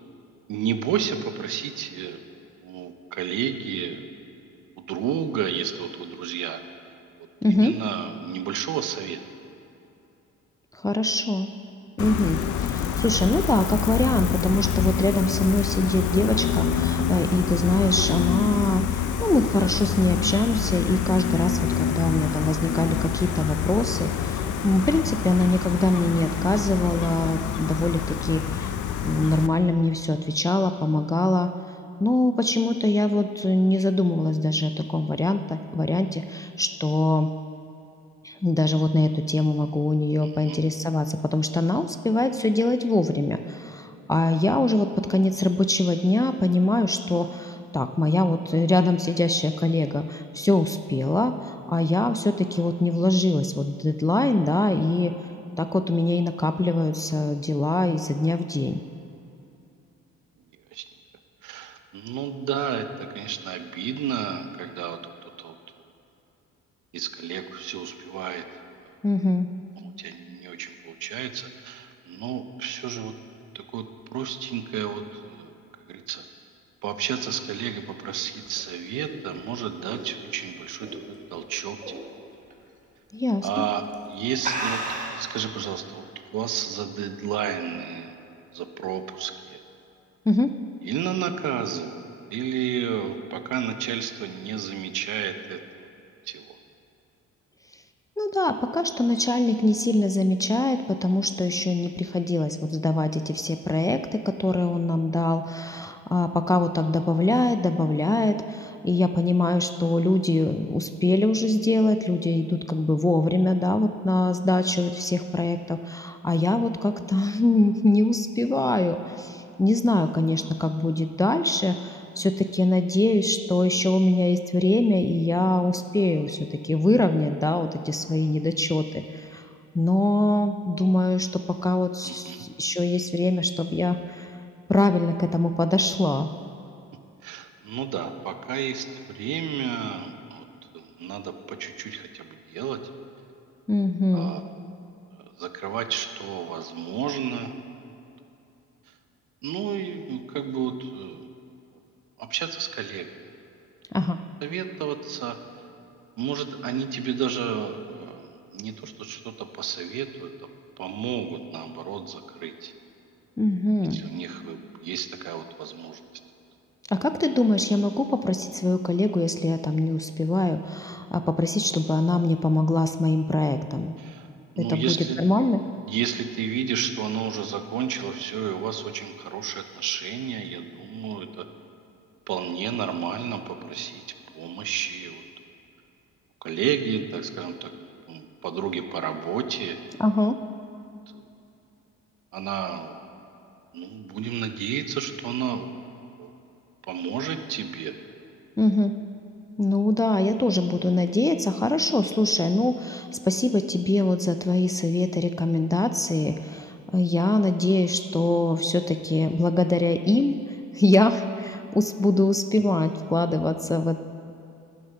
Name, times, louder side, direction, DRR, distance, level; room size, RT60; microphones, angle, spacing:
voice 1, 0.5-2.2 2.6-4.0 4.8-6.6 7.2-9.2 40.2-40.6 60.7-60.8 61.4-62.9 63.1-65.0 65.4-65.6 66.9-68.4 69.8-73.1 73.5-73.8 74.1-75.5 75.9-76.2 76.8-80.9 81.3-81.9 83.4-84.8 85.1-86.0 86.3-88.2 88.5-89.6 90.8-95.9 96.2-96.6 132.0-132.5 137.2-140.5 140.7-142.8 144.1-144.4 145.2-147.5 149.4-151.3 152.2-153.1 154.4-155.4 156.2-160.3 160.8-162.7 163.9-166.0 174.0-174.3 174.6-175.2 175.9-181.5 182.3-184.0 184.3-185.2 186.4-187.7 188.1-189.8 191.1-191.2 192.3-193.0 193.7-195.7 196.2-196.3 196.9-197.9, right 9 dB, 85° right, 9 dB, 0.7 m, -31 dB
voice 2, 7.4-7.7 10.7-11.5 12.0-28.7 29.0-31.5 32.0-37.3 38.2-55.1 55.6-58.8 69.0-69.5 83.1-83.6 90.3-90.5 98.2-129.4 129.7-134.3 134.7-136.3 143.7-144.3 153.9-154.2 163.4-164.0 166.9-174.0 174.6-175.6 190.0-190.4 198.6-198.9 199.6-214.0, left 2 dB, 10° left, 9 dB, 0.3 m, -23 dB
Gull seagull, 12.0-29.5, left 9 dB, 75° left, 0.5 m, -26 dB
sound 1, 78.3-81.4 81.8-82.1 82.5-82.6 83.4-83.6 83.9-84.0 84.4-85.4, right 2 dB, 25° right, 1.4 m, -32 dB
10.5 x 7.0 x 5.6 m, 2.8 s
cardioid pair, 90°, 30 cm